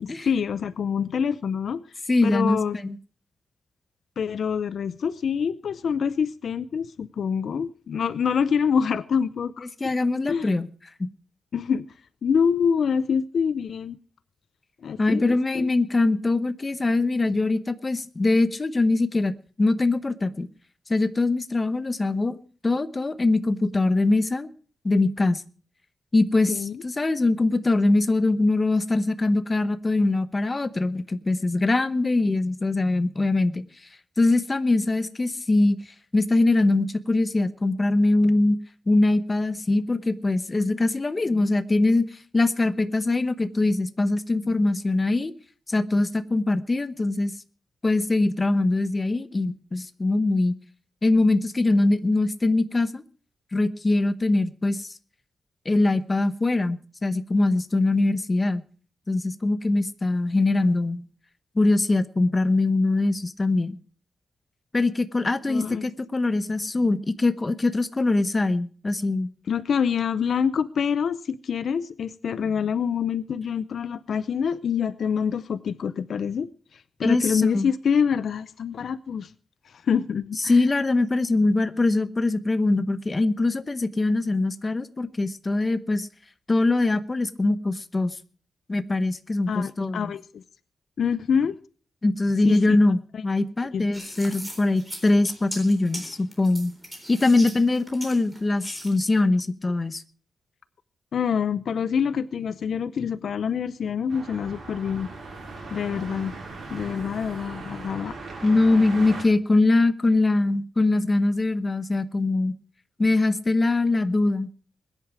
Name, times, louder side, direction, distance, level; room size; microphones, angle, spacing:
voice 1, 0.0-1.8 2.2-2.8 4.2-9.9 10.3-10.5 11.5-11.9 12.2-14.0 14.8-15.2 15.5-15.7 26.5-26.8 65.5-65.9 69.5-79.3 79.7-80.5 89.5-90.4 91.0-91.6 92.4-92.8 93.1-93.2 93.7-93.9 101.1-105.1 105.7-106.4 106.7-108.2, left 7 dB, 60° left, 0.6 m, -26 dB
voice 2, 2.1-3.0 9.8-10.7 15.0-19.3 19.6-20.5 20.9-24.5 24.8-25.4 26.1-33.6 34.2-35.8 36.1-38.6 38.9-45.3 45.7-47.3 47.8-50.6 51.0-53.0 53.5-54.9 55.6-58.6 59.1-61.1 61.6-63.8 64.7-69.3 77.0-77.7 80.4-86.1 86.5-88.2 88.7-90.1 92.0-96.8 97.1-100.0 108.4-112.5 113.0-114.5, left 2 dB, 20° left, 0.9 m, -22 dB
sound 1, 93.9-98.9, equal, 5° right, 4.1 m, -39 dB
sound 2, 104.1-109.2, right 3 dB, 50° right, 6.5 m, -39 dB
21.5 x 10.5 x 4.7 m
wide cardioid pair, 170°, 0 cm